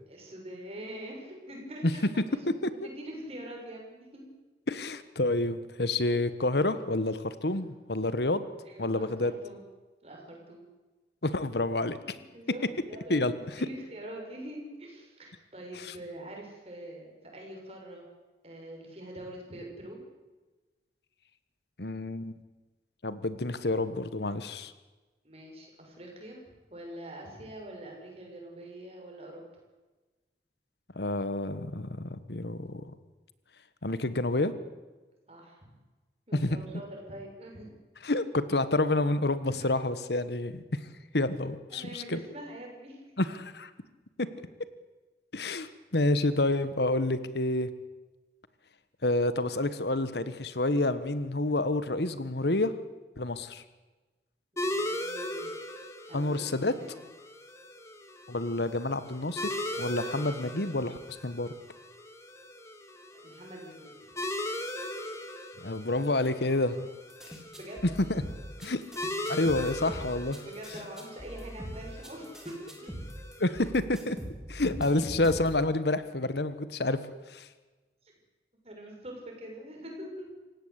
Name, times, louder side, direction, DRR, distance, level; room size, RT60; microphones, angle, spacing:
voice 1, 0.1-2.5 2.8-4.2 8.6-9.6 10.0-10.6 12.1-18.1 18.4-20.0 25.2-26.4 26.7-29.4 35.3-35.7 36.3-37.7 39.4-39.5 41.7-43.2 54.5-55.5 56.1-57.1 63.1-64.1 67.6-68.0 70.4-72.9 78.0-78.1 78.6-80.3, right 1 dB, 35° right, 1 dB, 6.7 m, -44 dB
voice 2, 4.7-8.4 8.8-9.3 11.2-12.2 13.1-13.3 21.8-22.4 23.0-24.7 30.9-32.8 33.8-34.5 36.3-36.5 38.0-40.8 41.1-42.2 43.2-43.7 45.3-47.7 49.0-52.7 53.2-53.6 56.1-56.7 58.3-61.5 65.6-66.9 67.3-67.4 68.1-68.2 68.6-68.8 69.3-70.4 73.4-74.2 74.5-77.0 77.3-77.5, left 2 dB, 75° left, 13 dB, 1.4 m, -29 dB
sound 1, 54.6-73.7, left 1 dB, 15° left, 2.5 m, -39 dB
sound 2, 67.1-75.7, equal, 5° right, 3.9 m, -41 dB
27.5 x 16.5 x 8.3 m, 1.2 s
head